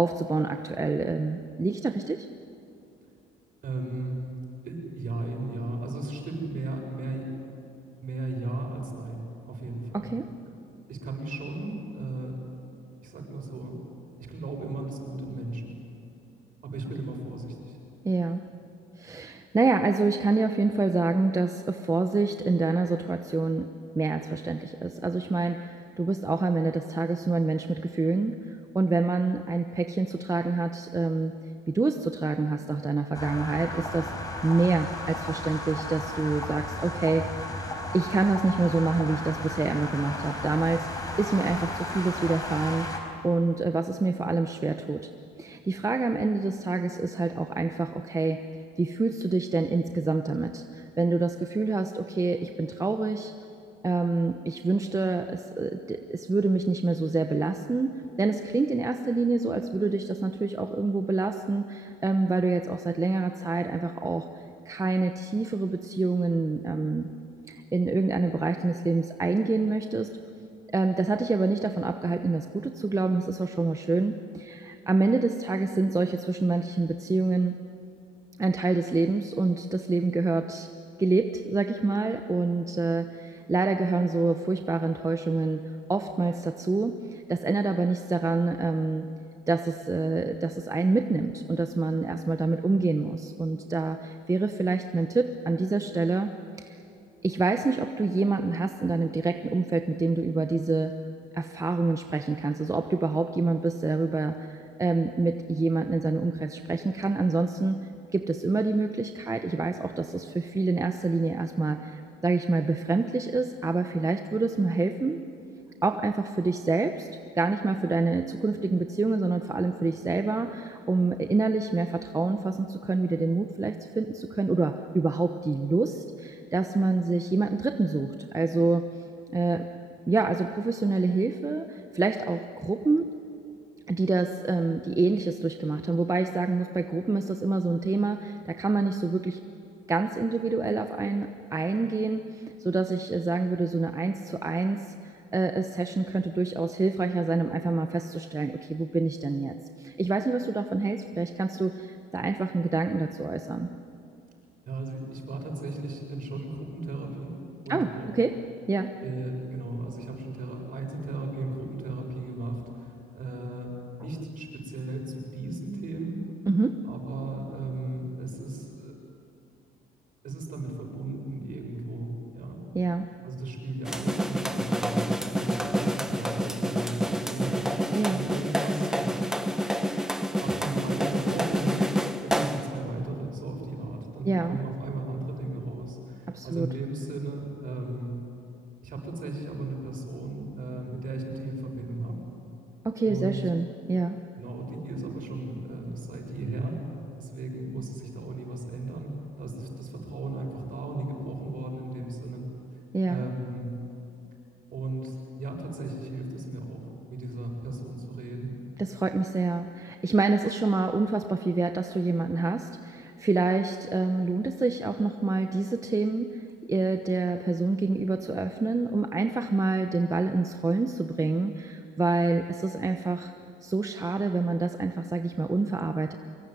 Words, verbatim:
aufzubauen aktuell. Ähm, liege ich da richtig? Ähm, ja, ja. Also es stimmt mehr, mehr, mehr ja als nein, auf jeden Fall. Okay. Ich kann mich schon, äh, ich sag mal so, ich glaube immer an das Gute im Menschen. Aber ich bin immer vorsichtig. Ja. Naja, also ich kann dir auf jeden Fall sagen, dass Vorsicht in deiner Situation mehr als verständlich ist. Also ich meine, du bist auch am Ende des Tages nur ein Mensch mit Gefühlen. Und wenn man ein Päckchen zu tragen hat, ähm, wie du es zu tragen hast nach deiner Vergangenheit, ist das mehr als verständlich, dass du sagst, okay, ich kann das nicht mehr so machen, wie ich das bisher immer gemacht habe. Damals ist mir einfach zu vieles widerfahren und äh, was es mir vor allem schwer tut. Die Frage am Ende des Tages ist halt auch einfach, okay, wie fühlst du dich denn insgesamt damit? Wenn du das Gefühl hast, okay, ich bin traurig, ähm, ich wünschte, es, es würde mich nicht mehr so sehr belasten, denn es klingt in erster Linie so, als würde dich das natürlich auch irgendwo belasten, ähm, weil du jetzt auch seit längerer Zeit einfach auch keine tiefere Beziehungen ähm, in irgendeinem Bereich deines Lebens eingehen möchtest. Ähm, das hat dich aber nicht davon abgehalten, in das Gute zu glauben, das ist auch schon mal schön. Am Ende des Tages sind solche zwischenmenschlichen Beziehungen ein Teil des Lebens und das Leben gehört gelebt, sag ich mal. Und äh, leider gehören so furchtbare Enttäuschungen oftmals dazu. Das ändert aber nichts daran, ähm, dass, es, äh, dass es einen mitnimmt und dass man erstmal damit umgehen muss. Und da wäre vielleicht mein Tipp an dieser Stelle, ich weiß nicht, ob du jemanden hast in deinem direkten Umfeld, mit dem du über diese Erfahrungen sprechen kannst. Also ob du überhaupt jemand bist, der darüber ähm, mit jemandem in seinem Umkreis sprechen kann. Ansonsten gibt es immer die Möglichkeit. Ich weiß auch, dass das für viele in erster Linie erstmal, sage ich mal, befremdlich ist, aber vielleicht würde es mal helfen, auch einfach für dich selbst, gar nicht mal für deine zukünftigen Beziehungen, sondern vor allem für dich selber, um innerlich mehr Vertrauen fassen zu können, wieder den Mut vielleicht finden zu können oder überhaupt die Lust, dass man sich jemanden Dritten sucht. Also äh, ja, also professionelle Hilfe, vielleicht auch Gruppen, die das, ähm, die Ähnliches durchgemacht haben. Wobei ich sagen muss, bei Gruppen ist das immer so ein Thema, da kann man nicht so wirklich ganz individuell auf einen eingehen, sodass ich äh, sagen würde, so eine eins zu eins äh, Session könnte durchaus hilfreicher sein, um einfach mal festzustellen, okay, wo bin ich denn jetzt? Ich weiß nicht, was du davon hältst, vielleicht kannst du da einfach einen Gedanken dazu äußern. Ja, also ich war tatsächlich in schon Gruppentherapie. Ah, okay, ja. Äh, genau, also ich habe schon Thera- Einzeltherapie und Gruppentherapie gemacht. Äh, nicht speziell zu diesen Themen, mhm. aber ähm, es, ist, es ist damit verbunden irgendwo. Ja. ja. Also das spielt ja Ja. kommen auf einmal andere Dinge raus. Absolut. Also in dem Sinne, ähm, ich habe tatsächlich aber eine Person, äh, mit der ich eine Teamverbindung habe. Okay, sehr Und schön. Ja. genau, die ist aber schon ähm, seit jeher, deswegen muss sich da auch nie was ändern. Da ist das Vertrauen einfach da und nie gebrochen worden in dem Sinne. Ja. Ähm, und ja, tatsächlich hilft es mir auch, mit dieser Person zu reden. Das freut mich sehr. Ich meine, es ist schon mal unfassbar viel wert, dass du jemanden hast. Vielleicht ähm, lohnt es sich auch nochmal, diese Themen äh, der Person gegenüber zu öffnen, um einfach mal den Ball ins Rollen zu bringen, weil es ist einfach so schade, wenn man das einfach, sage ich mal, unverarbeitet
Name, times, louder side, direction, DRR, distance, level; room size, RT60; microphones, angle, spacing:
voice 1, 0.0-2.3 10.1-10.2 18.0-18.4 19.0-23.7 23.9-31.3 31.7-34.1 34.4-37.4 37.9-45.1 45.4-48.4 48.8-53.3 53.8-64.3 64.6-67.1 67.5-70.1 70.7-77.6 78.4-80.7 81.0-89.0 89.5-96.3 96.6-96.8 97.2-101.0 101.3-115.2 115.8-117.1 117.3-128.9 129.3-129.7 130.1-133.1 133.9-139.4 139.9-153.7 157.7-158.3 158.7-159.0 166.5-166.8 172.7-173.1 177.9-178.2 184.2-184.6 186.3-186.7 192.8-194.2 202.9-203.2 208.8-223.3 223.6-226.1, right 3 dB, 20° right, 6 dB, 1.0 m, -27 dB
voice 2, 3.6-4.3 4.6-7.4 8.0-10.1 10.9-12.4 13.0-13.8 14.2-15.7 16.6-17.8 154.6-157.4 157.6-158.1 159.0-166.3 166.9-168.9 170.2-172.6 173.2-177.8 178.0-179.2 180.4-188.1 188.8-192.2 193.0-193.5 194.3-196.8 197.2-199.1 199.4-202.5 203.1-203.7 204.7-208.6, right 2 dB, 55° right, 2 dB, 7.5 m, -35 dB
sound 1, 33.1-43.0, left 2 dB, 20° left, 4.7 m, -34 dB
sound 2, 173.8-182.8, equal, 5° right, 1.4 m, -28 dB
25.0 x 22.5 x 9.7 m, 2.7 s
cardioid pair, 110°, 17 cm